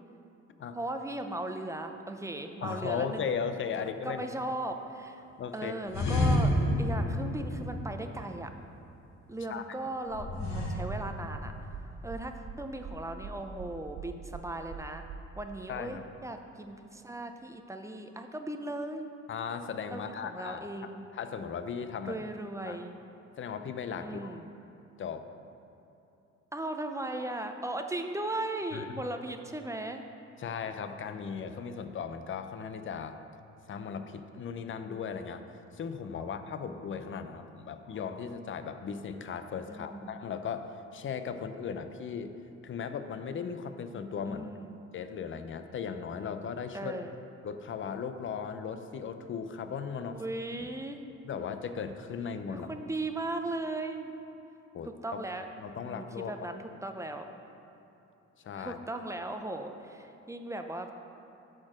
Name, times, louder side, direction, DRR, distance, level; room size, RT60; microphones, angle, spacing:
voice 1, 0.7-3.3 3.8-5.3 5.5-8.5 9.3-11.5 12.0-15.1 15.4-19.1 19.9-21.1 22.0-23.0 24.0-24.5 26.5-30.0 36.2-37.7 39.7-40.3 44.3-44.8 46.7-47.1 50.1-51.0 52.5-54.1 54.9-55.5 55.8-57.3 58.6-60.9, right 2 dB, 10° right, 5 dB, 0.6 m, -38 dB
voice 2, 2.6-4.2 5.4-5.7 9.5-9.6 15.7-16.0 19.3-20.7 21.1-22.2 22.6-22.8 23.4-24.4 25.0-25.2 28.7-28.8 30.4-33.2 33.7-35.4 35.7-42.3 42.6-44.4 44.9-46.9 47.4-50.2 51.2-52.7 54.7-55.2 55.6-56.5 58.4-58.8, left 6 dB, 40° left, 9 dB, 0.6 m, -37 dB
Ambient Horror Noises, 5.9-8.6 10.1-11.8, left 1 dB, 65° left, 1.2 m, -30 dB
Heartbeats increasing rhythm, 11.3-15.3, right 5 dB, 45° right, 0.7 m, -43 dB
12.0 x 4.5 x 5.0 m, 2.8 s
cardioid pair, 90°, 30 cm